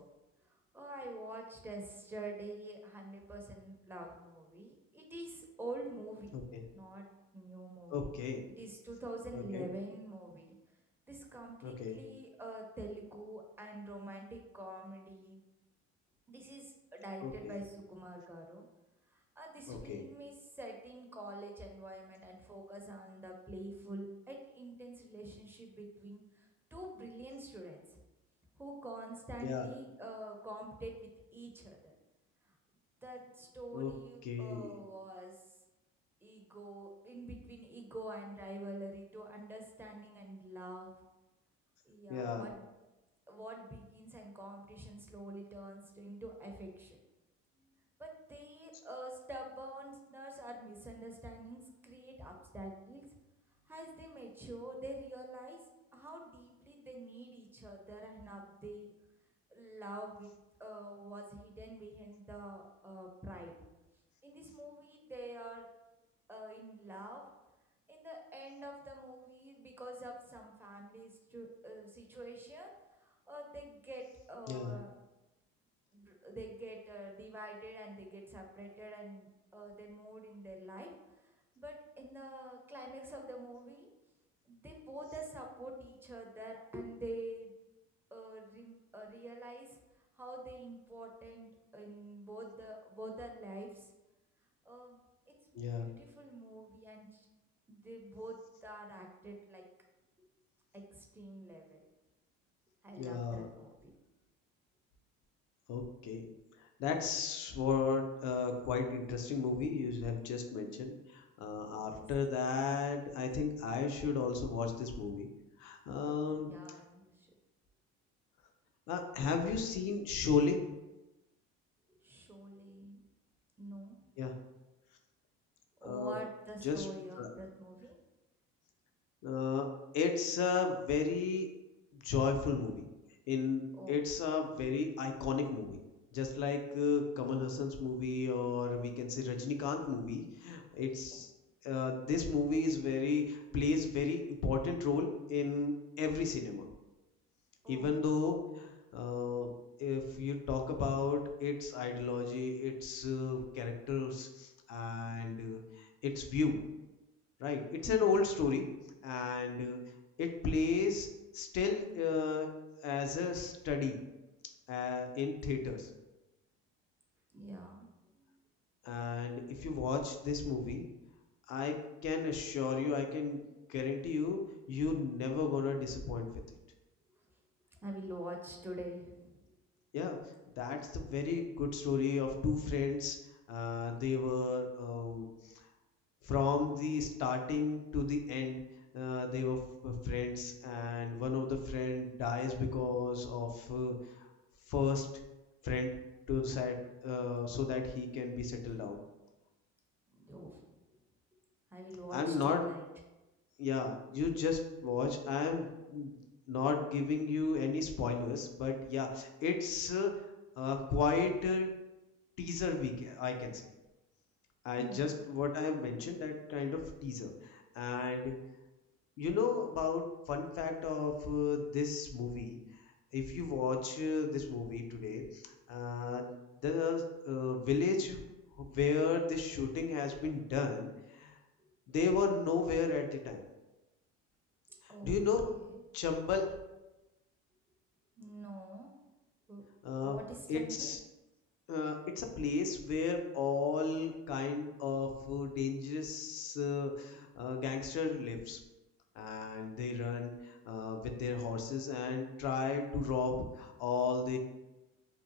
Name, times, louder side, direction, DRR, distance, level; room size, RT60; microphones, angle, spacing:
voice 1, 0.5-6.3 6.7-7.1 7.3-8.1 8.5-10.6 11.1-15.4 16.3-18.7 19.1-28.0 28.5-32.0 32.5-32.6 33.0-35.4 36.2-40.9 41.9-42.7 43.3-47.0 47.5-53.1 53.7-55.6 55.9-58.9 59.5-60.3 60.6-63.5 64.2-65.7 66.3-67.2 67.9-74.9 75.9-83.9 84.5-87.5 88.1-89.8 90.1-93.9 94.6-95.0 95.3-95.4 95.7-97.3 97.7-99.6 100.2-100.3 100.7-101.9 102.8-103.9 111.7-112.0 116.4-117.3 121.9-123.0 123.6-124.0 125.8-128.0 133.7-134.0 141.1-141.2 147.6-147.9 157.8-158.1 167.3-167.9 168.2-168.4 177.7-179.4 198.7-198.8 200.1-200.8 201.7-202.8 214.7-215.2 234.9-235.2 235.5-235.8 238.2-239.0 239.5-239.6 240.0-241.0, right 1 dB, 5° right, 1 dB, 0.5 m, -47 dB
voice 2, 7.9-8.4 9.3-9.6 11.6-12.0 17.2-17.6 19.7-20.0 29.4-29.7 33.7-33.9 34.2-34.8 42.1-42.5 74.5-74.7 95.5-95.9 103.0-103.5 105.7-106.2 106.8-115.3 115.6-116.5 118.9-120.6 124.2-124.3 125.8-126.2 126.6-126.9 127.2-127.3 129.2-129.7 129.9-131.5 132.0-132.8 133.3-133.6 133.9-135.8 136.1-141.3 141.6-146.7 147.7-149.5 149.8-156.6 157.4-158.7 159.0-159.8 160.2-161.1 161.3-162.5 162.8-164.0 164.7-165.9 168.8-170.9 171.5-171.7 172.0-173.4 173.7-174.4 174.7-176.6 179.9-180.2 180.6-183.2 183.5-185.5 186.2-188.6 188.9-194.3 194.7-195.1 195.6-195.9 196.3-196.8 197.0-199.0 202.1-202.6 203.6-206.2 206.5-210.1 210.6-211.7 212.4-213.7 214.6-218.4 219.2-222.6 223.1-226.3 226.6-228.2 228.6-231.4 231.9-233.4 234.8-235.4 235.9-236.5 239.8-240.2 240.5-241.0 241.7-248.6 249.2-254.4, left 5 dB, 65° left, 4 dB, 0.5 m, -34 dB
2.7 x 2.2 x 2.6 m, 1.0 s
supercardioid pair, 75°, 32 cm